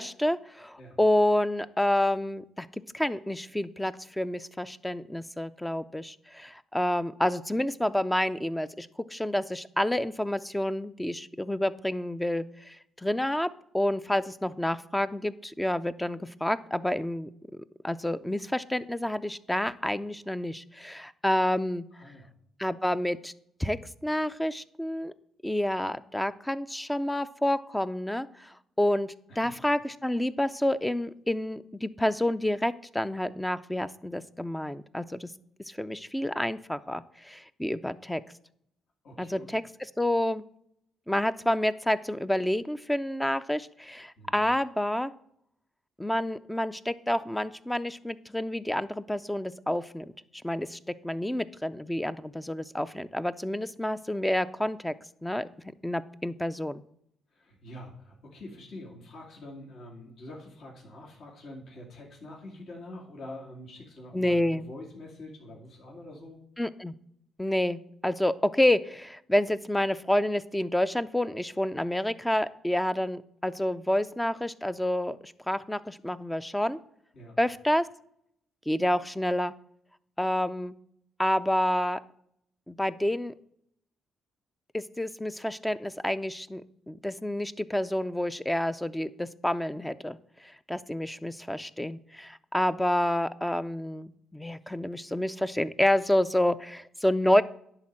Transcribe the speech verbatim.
möchte. Ja. Und, ähm, da gibt's kein nicht viel Platz für Missverständnisse, glaube ich. Ähm, also zumindest mal bei meinen E-Mails. Ich gucke schon, dass ich alle Informationen, die ich rüberbringen will, drinne habe und falls es noch Nachfragen gibt, ja, wird dann gefragt, aber im also Missverständnisse hatte ich da eigentlich noch nicht. Ähm, Ah ja. aber mit Textnachrichten, ja, da kann's schon mal vorkommen, ne? Und da frage ich dann lieber so in in die Person direkt dann halt nach: „Wie hast 'n das gemeint?“ Also, das ist für mich viel einfacher wie über Text. Also, Okay, und Text ist so man hat zwar mehr Zeit zum Überlegen für 'ne Nachricht, Mhm. aber man man steckt auch manchmal nicht mit drin, wie die andere Person das aufnimmt. Ich meine, das steckt man nie mit drin, wie die andere Person das aufnimmt, aber zumindest mal hast du mehr Kontext, ne, in 'ner in Person. Ja, okay, verstehe. Und fragst du dann ähm, du sagst, du fragst nach. Fragst du dann per Textnachricht wieder nach oder, ähm, schickst du dann auch mal 'ne Ne. Voice Message oder rufst an oder so? M-m, ne. Also, okay, wenn's jetzt meine Freundin ist, die in Deutschland wohnt und ich wohne in Amerika, ja, dann also Voice-Nachricht, also Sprachnachricht machen wir schon Ja. öfters, geht ja auch schneller. Ähm, aber bei denen ist das Missverständnis eigentlich n das sind nicht die Personen, wo ich eher so die das Bammeln hätte, dass die mich missverstehen. Aber, ähm, wer könnte mich so missverstehen? Eher so so so neu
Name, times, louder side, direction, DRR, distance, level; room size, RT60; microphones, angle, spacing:
voice 1, 0.0-12.8 13.0-17.3 17.8-21.8 22.6-23.3 23.6-23.8 24.0-25.1 25.4-35.3 35.7-38.2 39.2-40.4 41.1-45.1 46.0-50.1 50.4-50.8 51.0-54.9 55.2-55.5 55.8-56.8 64.1-64.6 66.6-66.9 67.4-76.8 77.4-77.9 78.7-79.5 80.2-80.8 81.2-82.0 82.7-83.3 84.7-86.6 86.9-90.2 90.7-97.4, left 1 dB, 5° left, 13 dB, 0.4 m, -29 dB
voice 2, 21.9-22.3 29.3-29.7 39.0-39.5 44.2-44.4 57.3-66.4 77.1-77.4, left 1 dB, 65° left, -2 dB, 2.3 m, -45 dB
10.5 x 3.8 x 7.4 m, 0.71 s
cardioid pair, 90°, 0 cm